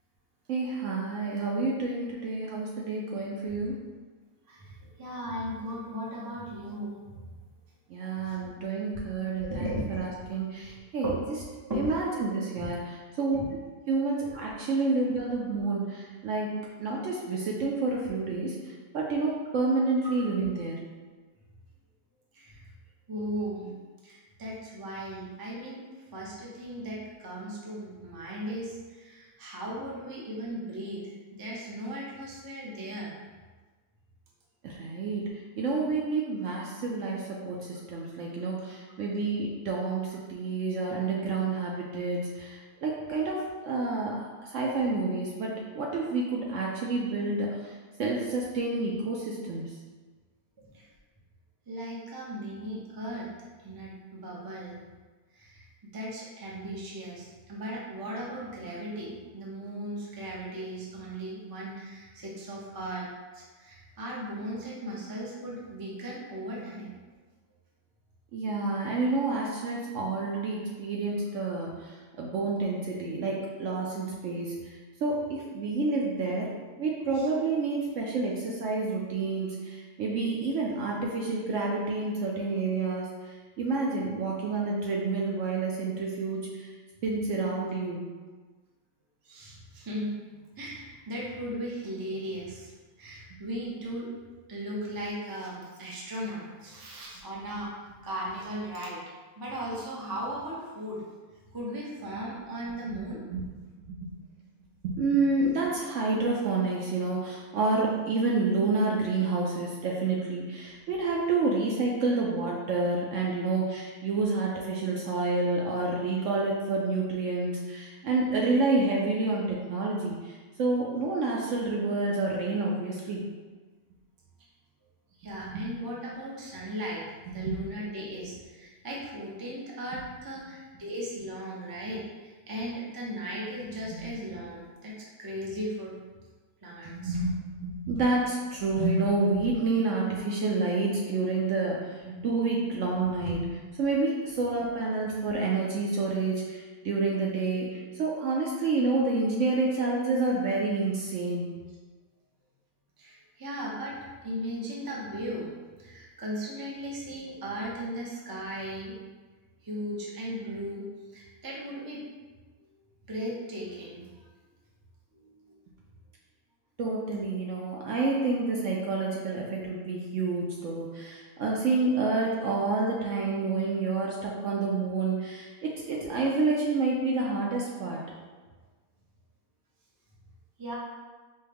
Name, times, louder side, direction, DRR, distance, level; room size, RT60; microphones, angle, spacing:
voice 1, 0.5-3.7 7.9-11.1 11.7-13.4 13.9-16.5 16.8-20.8 34.6-35.2 35.6-49.6 68.3-74.7 75.0-76.5 76.8-86.7 87.0-88.0 93.3-93.4 102.8-102.9 103.3-103.5 103.8-104.1 104.8-123.3 125.5-125.6 127.4-127.6 133.9-134.1 136.8-151.5 166.8-178.0, right 3 dB, 65° right, -2 dB, 0.8 m, -29 dB
voice 2, 4.5-7.3 8.2-8.5 9.4-10.3 11.0-11.1 11.7-11.9 12.3-12.7 13.3-13.4 20.0-20.3 22.3-22.7 23.1-23.7 24.0-25.8 26.1-31.0 31.3-33.1 50.7-50.9 51.7-53.3 53.6-54.8 55.4-55.6 55.9-63.1 63.3-66.9 68.8-68.9 77.1-77.3 89.2-92.7 93.0-94.1 94.5-97.7 98.0-99.0 99.4-101.0 101.5-103.2 125.2-134.9 135.2-135.9 136.6-137.1 153.0-153.9 154.2-155.5 155.8-158.9 159.6-160.8 161.1-162.0 162.6-162.7 163.1-164.0 165.1-165.5 180.6-180.7, equal, 30° right, -4 dB, 0.4 m, -37 dB
5.4 x 2.2 x 3.4 m, 1.3 s
omnidirectional pair, 1.6 m